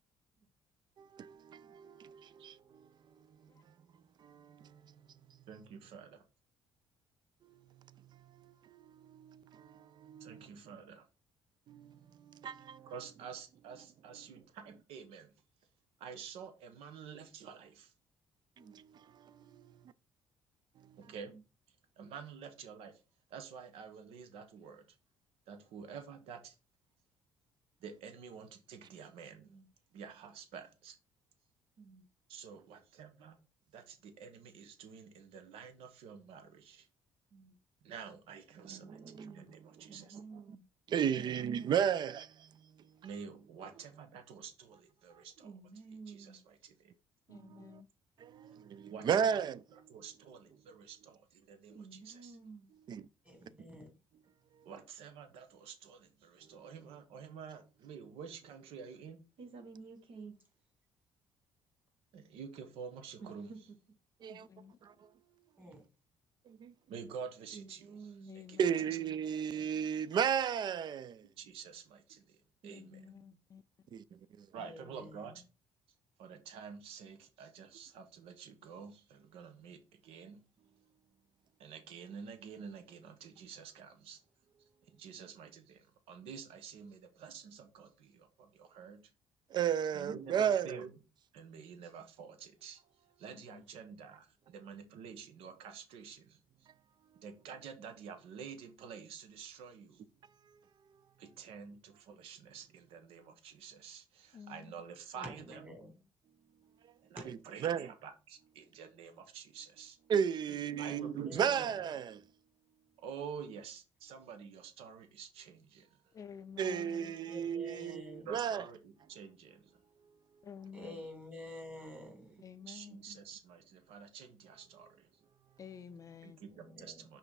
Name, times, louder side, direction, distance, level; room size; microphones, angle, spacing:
voice 1, 1.0-2.9 4.2-4.8 8.3-10.5 11.7-12.9 18.7-19.7 20.8-21.0 38.6-39.4 40.9-42.7 47.3-47.8 48.2-49.6 52.9-53.1 64.2-64.5 64.8-64.9 66.5-66.7 68.6-71.3 73.9-74.5 89.5-90.8 107.6-107.9 110.1-112.2 116.6-118.0 118.3-118.6, right 8 dB, 50° right, 0.5 m, -34 dB
voice 2, 5.5-6.2 10.2-11.0 12.9-15.3 16.0-17.9 21.0-21.3 22.0-23.0 23.3-24.8 25.5-26.5 27.8-29.5 29.9-31.0 32.3-33.4 33.7-36.9 37.8-39.0 39.3-39.5 39.8-40.2 43.0-45.5 46.1-46.9 48.9-49.4 49.9-52.4 54.6-59.2 62.1-63.5 66.9-67.9 68.3-68.6 71.4-72.4 72.6-73.0 74.5-75.4 76.2-80.4 81.6-84.2 84.9-89.0 89.9-90.9 91.3-92.8 93.2-96.4 97.2-100.0 101.2-105.6 107.0-110.0 110.5-111.6 113.0-115.9 118.3-119.7 122.7-125.1 126.2-127.2, right 6 dB, 85° right, 1.2 m, -49 dB
voice 3, 38.7-39.5 39.9-40.6 45.4-46.4 51.7-52.7 59.4-60.4 63.2-63.6 67.5-68.4 72.6-73.4, right 4 dB, 70° right, 1.7 m, -52 dB
voice 4, 47.3-47.9 64.3-64.8 68.3-68.9 72.7-73.6 93.5-93.6 104.3-104.7 116.1-117.1 120.4-121.0 122.4-123.2 125.6-126.4, left 7 dB, 35° left, 0.4 m, -51 dB
voice 5, 53.2-53.9 65.6-65.8 74.5-75.4 105.1-106.0 107.2-107.3 110.9-111.7 117.2-118.4 120.7-122.4 126.5-127.1, left 1 dB, 15° right, 3.2 m, -49 dB
5.7 x 4.4 x 4.1 m
cardioid pair, 105°, 10 cm